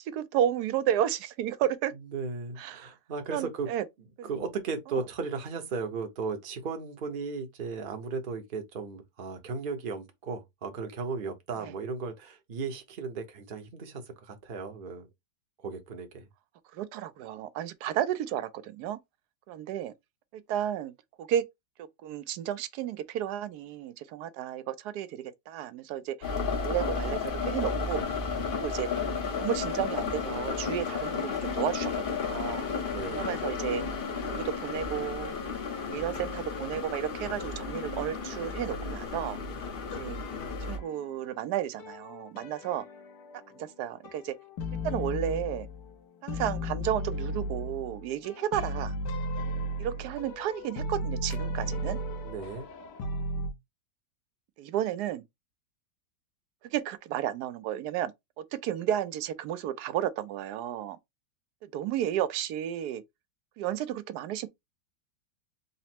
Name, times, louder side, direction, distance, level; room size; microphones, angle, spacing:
voice 1, 0.0-1.9 2.6-2.9 3.3-3.8 4.2-4.3 4.9-5.0 11.6-11.7 16.7-19.0 19.5-19.9 20.3-20.9 21.2-21.4 21.8-26.2 26.6-28.0 28.5-28.9 29.4-32.7 33.2-33.8 34.3-35.3 35.8-39.4 40.0-40.2 40.6-42.8 43.6-44.3 44.8-45.7 46.2-48.9 49.8-52.0 54.6-55.2 56.7-58.1 58.5-61.0 61.7-63.0 63.6-64.5, right 11 dB, 75° right, 1.1 m, -32 dB
voice 2, 2.1-3.7 4.2-15.1 15.6-16.3 32.9-33.4 52.2-52.7, right 4 dB, 45° right, 0.8 m, -36 dB
sound 1, 26.2-40.8, left 5 dB, 50° left, 0.6 m, -33 dB
sound 2, 40.1-41.3 41.8-43.7 44.0-46.0 46.3-53.5, equal, 75° left, 1.3 m, -35 dB
4.0 x 2.0 x 4.2 m
omnidirectional pair, 1.8 m